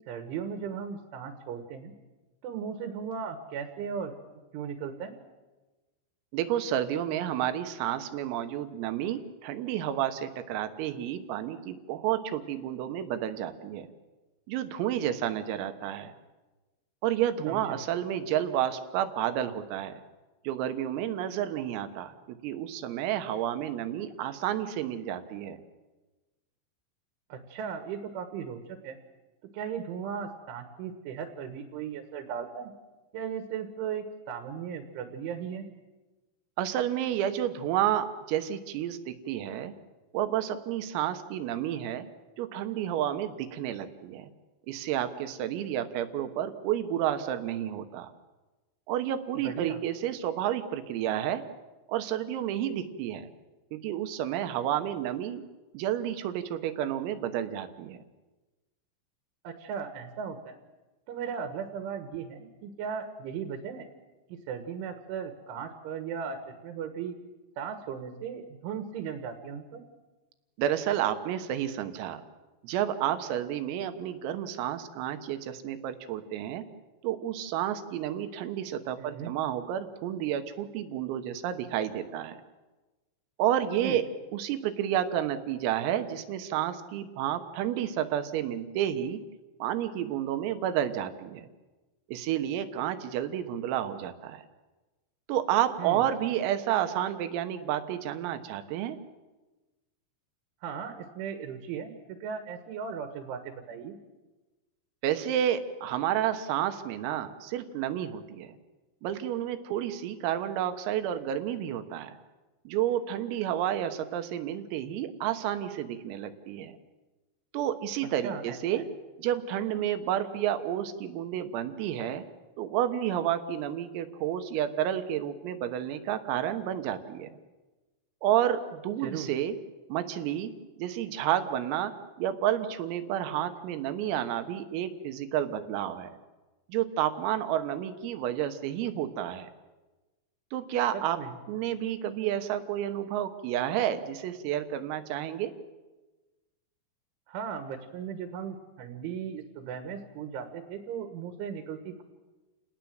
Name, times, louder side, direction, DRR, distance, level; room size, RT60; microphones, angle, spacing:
voice 1, 0.1-1.9 2.4-4.1 4.5-5.1 17.5-17.8 27.3-29.0 29.5-32.7 33.1-35.7 49.4-49.8 59.4-60.6 61.1-63.9 64.3-66.4 66.6-67.2 67.6-69.8 79.0-79.3 83.8-84.0 95.8-96.0 100.6-104.0 118.2-118.9 129.0-129.3 141.2-141.4 147.3-152.0, right 7 dB, 70° right, 7 dB, 3.8 m, -37 dB
voice 2, 6.3-13.9 14.5-16.1 17.0-20.0 20.5-25.6 36.6-39.7 40.1-42.1 42.4-44.3 44.7-48.1 48.9-51.4 51.9-53.3 53.7-55.4 55.7-58.0 70.6-72.2 72.6-76.7 77.0-82.4 83.4-89.2 89.6-91.5 92.1-94.4 95.3-99.0 105.0-108.6 109.0-112.2 112.7-116.8 117.5-118.8 119.2-122.2 122.6-127.3 128.2-129.6 129.9-130.5 130.8-131.9 132.2-136.1 136.7-139.5 140.5-141.2 141.5-145.5, right 11 dB, 85° right, 9 dB, 4.0 m, -30 dB
29.5 x 19.0 x 7.7 m, 1.2 s
omnidirectional pair, 5.9 m